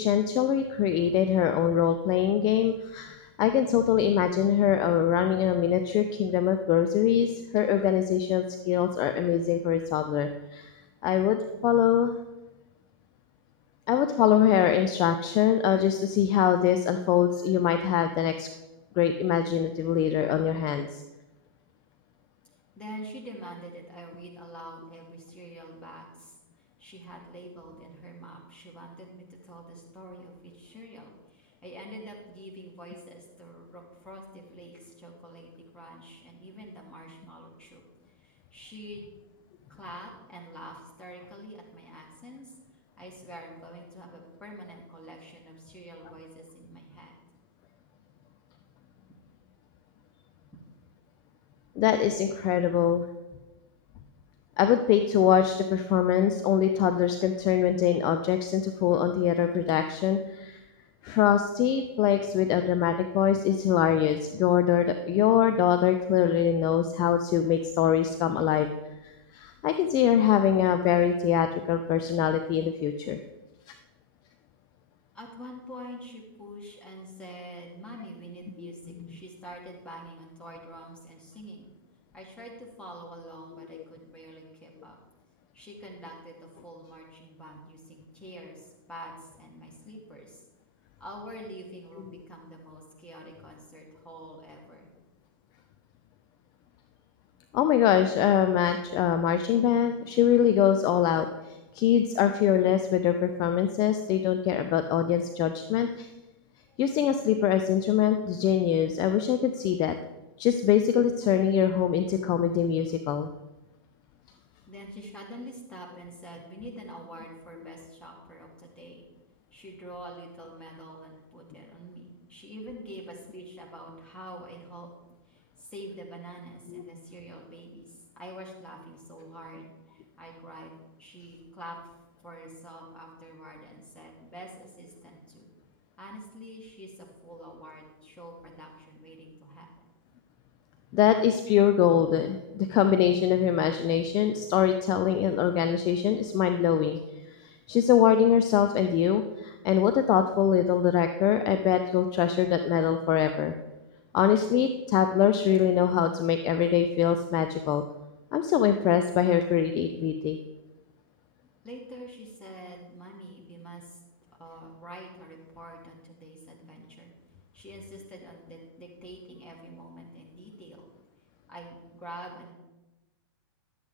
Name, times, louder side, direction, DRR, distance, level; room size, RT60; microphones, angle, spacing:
voice 1, 0.0-12.1 13.9-18.5 19.0-21.0 51.8-53.1 54.6-60.6 61.0-68.7 69.0-73.2 73.7-73.8 78.6-79.1 83.7-83.8 97.5-106.1 106.8-109.9 110.4-113.3 126.7-126.8 140.9-147.0 147.3-153.5 154.1-157.8 158.3-160.4, left 10 dB, 30° left, 9 dB, 0.6 m, -24 dB
voice 2, 22.8-26.3 26.8-37.8 38.2-39.1 39.7-42.5 43.0-47.2 50.5-50.6 75.1-81.7 82.1-85.0 85.5-90.4 91.0-94.9 106.7-106.8 114.7-119.0 119.5-124.9 125.3-131.8 132.2-135.5 136.0-139.7 161.6-164.0 164.4-167.1 167.5-170.9 171.5-172.5, equal, 10° left, -1 dB, 2.4 m, -45 dB
11.5 x 8.2 x 3.5 m, 1.0 s
hypercardioid pair, 125°, 13 cm